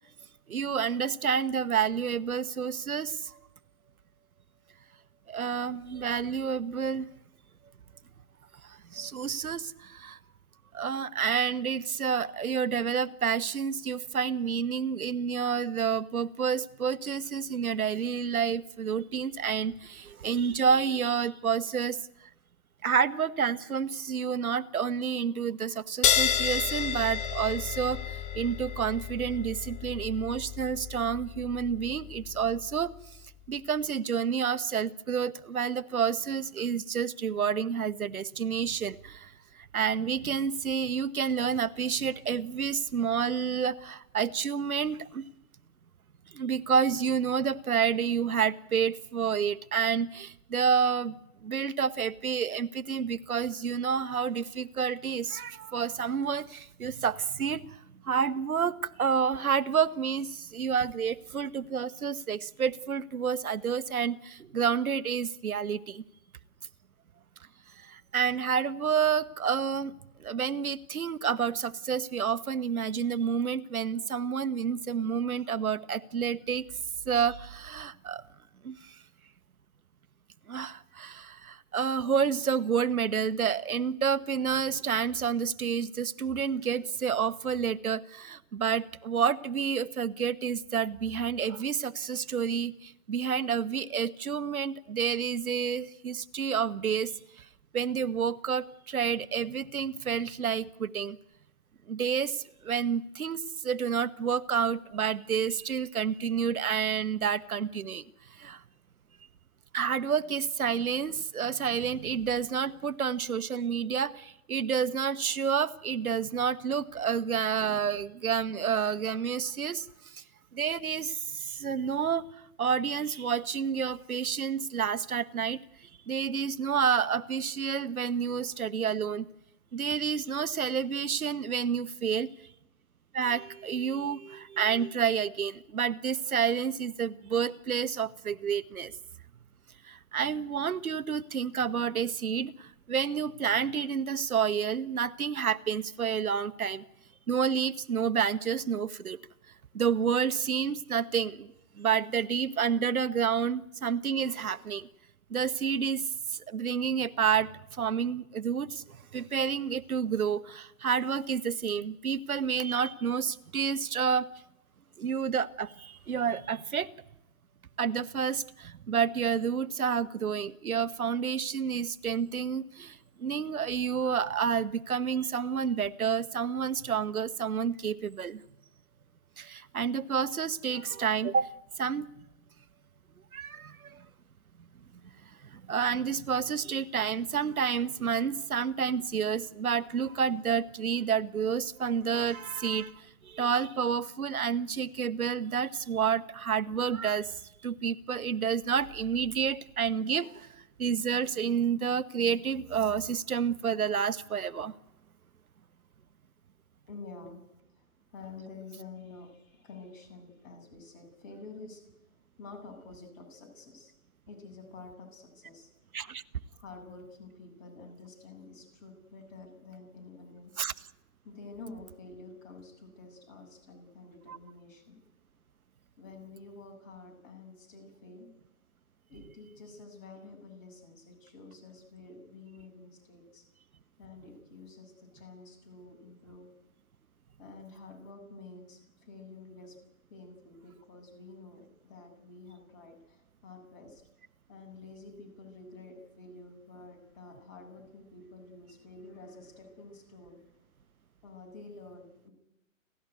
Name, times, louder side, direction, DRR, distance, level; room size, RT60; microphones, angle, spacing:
voice 1, 0.5-3.4 5.3-7.1 8.6-10.2 10.7-22.0 22.8-33.2 33.5-45.3 46.3-51.2 51.4-66.0 67.8-69.9 70.2-76.7 77.1-78.2 78.6-79.0 80.5-97.5 97.7-101.2 101.9-108.0 108.4-108.6 109.7-120.2 120.5-122.3 122.6-129.3 129.7-132.3 133.1-138.9 139.8-146.8 147.3-149.2 149.7-154.9 155.3-156.1 156.5-164.3 165.0-166.9 167.8-178.4 179.4-181.5 181.8-182.1 183.3-184.1 185.4-197.4 197.6-200.5 200.8-204.7 215.9-216.2 220.6-220.7 224.3-224.4, right 7 dB, 80° right, 17 dB, 1.1 m, -29 dB
sound 1, 26.0-33.0, left 8 dB, 15° left, 0.9 m, -31 dB
voice 2, 206.9-207.4 207.8-207.9 208.1-211.8 212.4-213.9 214.3-215.7 216.5-220.6 221.2-225.0 226.0-228.3 229.1-233.4 234.0-236.5 237.4-239.8 240.1-244.0 244.5-250.4 251.2-252.3, left 3 dB, 35° left, 3 dB, 7.7 m, -49 dB
29.5 x 13.0 x 9.5 m, 0.90 s
figure-of-eight pair, 125°, 43 cm